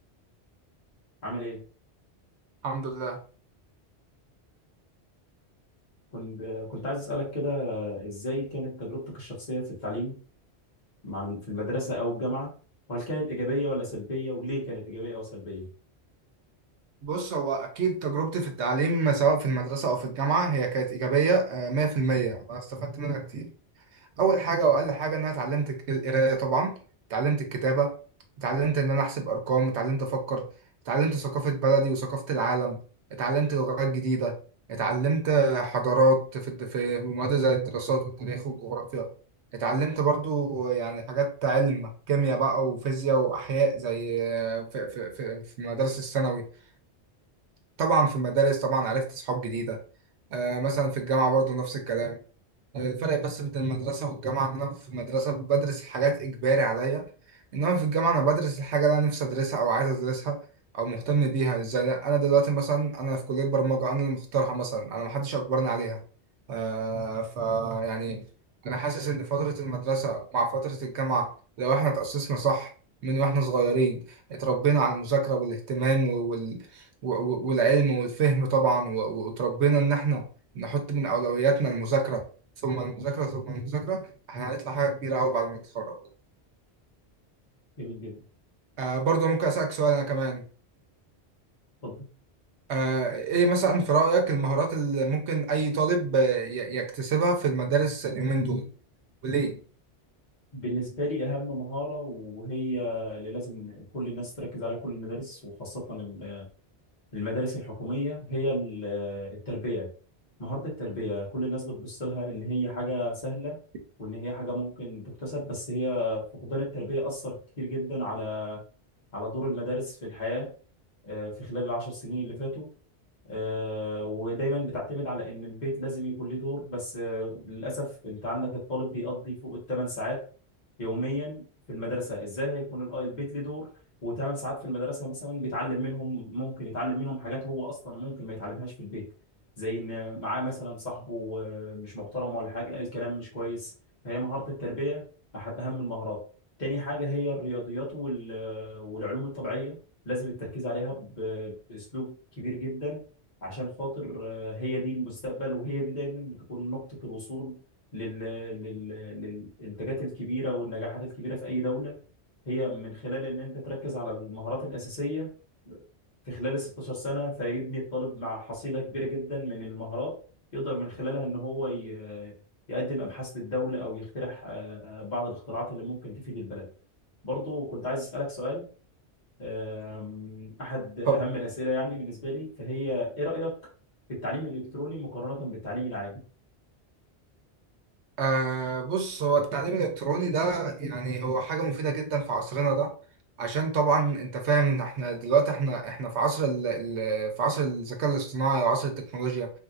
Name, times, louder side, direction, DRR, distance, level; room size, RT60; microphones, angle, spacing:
voice 1, 1.2-1.6 6.1-10.2 11.0-12.5 12.9-15.7 87.8-88.2 91.8-92.0 100.5-106.5 107.1-109.9 110.4-113.6 114.0-118.6 119.1-120.5 121.0-122.7 123.3-130.3 130.8-133.7 134.0-139.0 139.6-143.7 144.0-145.1 145.3-146.2 146.6-149.8 150.0-153.0 153.4-157.6 157.9-162.0 162.4-165.3 165.6-165.8 166.2-170.2 170.5-172.3 172.7-176.7 177.2-178.6 179.4-183.5 184.1-186.2, equal, 40° left, -5 dB, 1.4 m, -33 dB
voice 2, 2.6-3.2 17.0-23.5 24.2-26.8 27.1-27.9 28.4-30.4 30.9-32.8 33.1-34.3 34.7-39.1 39.5-46.4 47.8-49.8 50.3-52.2 52.7-57.1 57.5-60.4 60.7-66.0 66.5-68.2 68.6-71.3 71.6-72.7 73.0-80.2 80.5-82.2 82.6-86.0 88.8-90.4 92.7-98.7 99.2-99.6 181.1-181.2 188.2-192.9 193.4-199.5, right 4 dB, 80° right, 4 dB, 1.0 m, -26 dB
3.3 x 2.7 x 2.4 m, 0.39 s
omnidirectional pair, 1.1 m